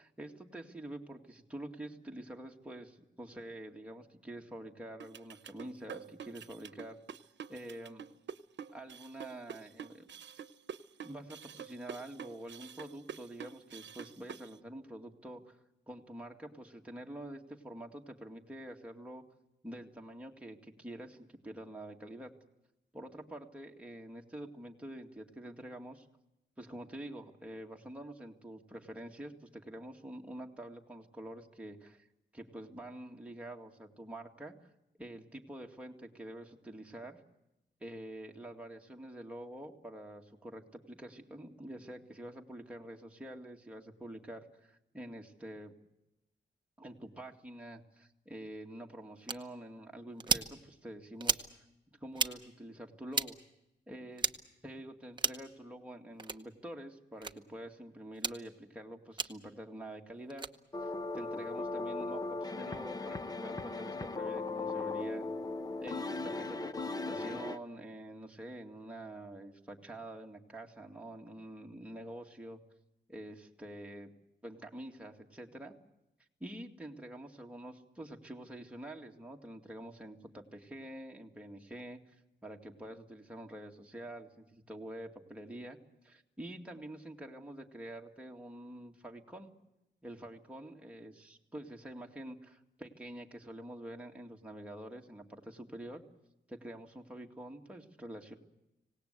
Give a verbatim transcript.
Esto te sirve porque si tú lo quieres utilizar después, no sé, digamos que quieres fabricar algunas camisas, que quieres fabricar em, alguna, eh, vas a patrocinar algo o algún producto, digamos que después vayas a lanzar un producto con tu marca, pues el tenerlo de este formato te permite hacerlo del tamaño que, que quieras sin que pierdas nada de calidad. Por otra parte, en este documento de identidad que te entregamos, pues como te digo, eh, basándonos en tus preferencias, pues te creamos un- una tabla con los colores que, que pues van ligados a tu marca, el tipo de fuente que debes utilizar, eh, las variaciones del logo para su correcta aplicación, ya sea que si vas a publicar en redes sociales, si vas a publicar en este, en tu página, eh, en una promoción, en algo impreso, pues te decimos cómo debes utilizar tu logo. Eh, te digo, te entrega tu logo en, en vectores para que puedas imprimirlo y aplicarlo pues sin perder nada de calidad. Te entregamos también mockups de logo para que puedas ver la vista previa de cómo se vería en tus tarjetas de presentación, en, no sé, en una eh, fachada de una casa, ¿no? En un negocio, este, en camisas, etcétera. Y te entregamos algunos, pues, archivos adicionales, ¿no? Te lo entregamos en J P G, en P N G, para que puedas utilizar en redes sociales, en sitio web, papelería. Y también nos encargamos de crearte un favicon. El favicon es pues esa imagen pequeña que solemos ver en, en los navegadores en la parte superior. Te creamos un favicon pues relacionado.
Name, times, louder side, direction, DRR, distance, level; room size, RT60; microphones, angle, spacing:
voice 1, 0.0-7.0 7.5-8.0 8.7-10.1 11.0-15.6 15.9-19.2 19.6-22.3 22.9-26.1 26.6-32.1 32.3-34.5 35.0-37.2 37.8-45.8 46.8-51.7 52.0-53.4 53.9-54.3 54.6-60.5 60.8-65.2 65.8-72.6 73.1-74.1 74.4-75.7 76.4-82.2 82.4-85.8 86.0-89.5 90.0-96.0 96.5-98.3, right 1 dB, 5° right, 1 dB, 2.1 m, -47 dB
sound 1, 5.0-14.5, right 7 dB, 75° right, 1.0 m, -46 dB
sound 2, 49.3-49.4 50.2-50.5 51.2-51.5 52.1-52.3 53.1-53.3 54.2-54.4 55.2-55.5 56.2-56.4 57.2-57.3 58.1-58.4 59.2-59.3 60.3-60.5, right 4 dB, 25° right, 1.0 m, -32 dB
sound 3, 60.7-67.6, left 3 dB, 20° left, 0.8 m, -38 dB
25.5 x 18.5 x 8.2 m, 0.91 s
wide cardioid pair, 175°, 18 cm